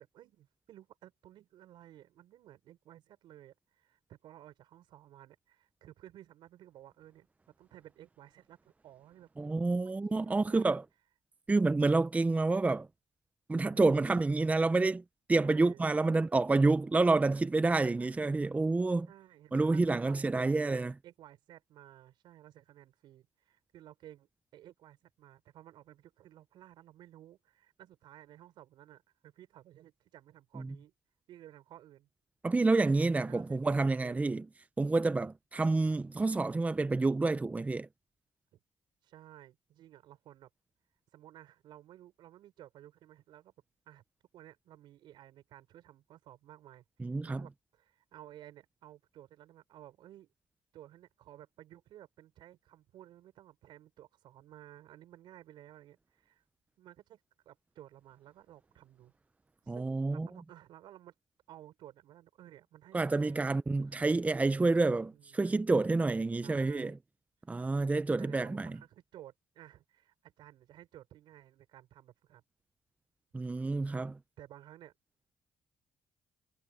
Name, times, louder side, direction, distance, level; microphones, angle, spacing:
voice 1, 0.0-10.8 13.6-14.2 15.3-16.3 17.3-18.1 19.1-30.9 31.3-32.1 32.7-34.4 38.5-38.6 39.0-40.5 41.1-43.5 43.9-44.0 44.3-46.8 47.2-50.3 50.7-56.4 56.8-57.2 57.4-59.1 59.6-61.1 61.5-63.5 65.1-65.4 66.4-67.0 67.9-72.4 74.4-74.9, right 12 dB, 80° right, 6.0 m, -55 dB
voice 2, 9.4-10.8 11.5-12.9 13.5-15.0 15.3-19.1 19.5-20.9 30.6-30.7 32.4-34.4 34.8-37.9 47.0-47.5 59.7-60.3 62.9-67.0 67.5-68.8 73.3-74.2, right 3 dB, 20° right, 0.6 m, -28 dB
cardioid pair, 90°, 8 cm